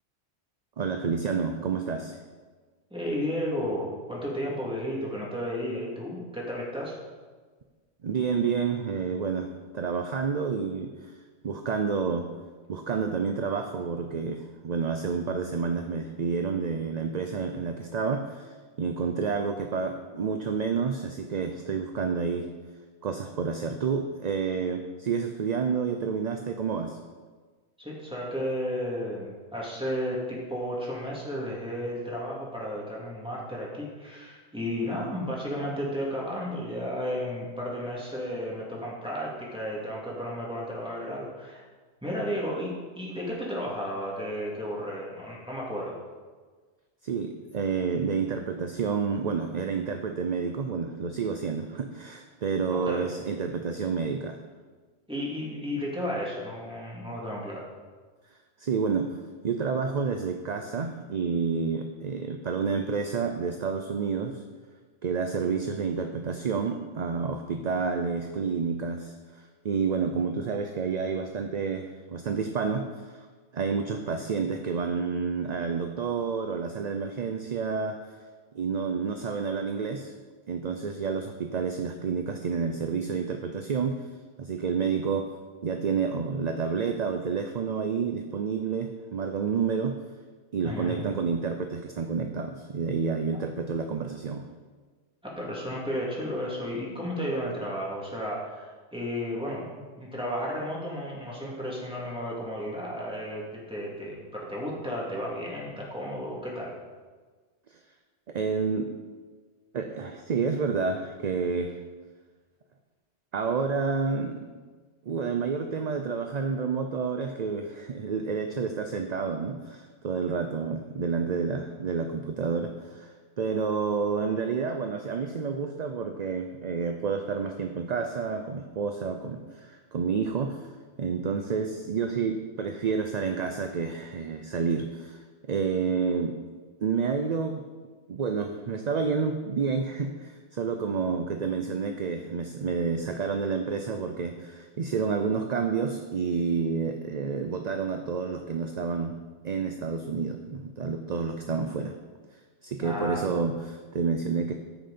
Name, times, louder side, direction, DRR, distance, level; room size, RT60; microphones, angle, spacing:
voice 1, 0.8-2.1 8.0-11.1 11.4-12.3 12.7-22.5 23.0-27.0 47.0-54.4 58.6-59.1 59.4-64.4 65.0-73.1 73.5-78.0 78.5-80.1 80.5-84.0 84.4-85.3 85.6-90.0 90.5-94.5 107.7-107.8 108.3-108.9 109.7-111.8 113.3-114.5 115.1-130.6 131.0-135.2 135.5-136.4 136.8-137.6 138.1-149.2 149.4-152.0 152.6-154.5, right 5 dB, 45° right, 5 dB, 0.6 m, -29 dB
voice 2, 2.9-7.0 27.8-41.6 42.0-46.0 52.7-53.1 55.1-57.7 90.6-91.0 95.2-106.7 152.8-153.2, equal, 5° right, -5 dB, 2.6 m, -33 dB
14.5 x 6.5 x 4.3 m, 1.4 s
omnidirectional pair, 1.1 m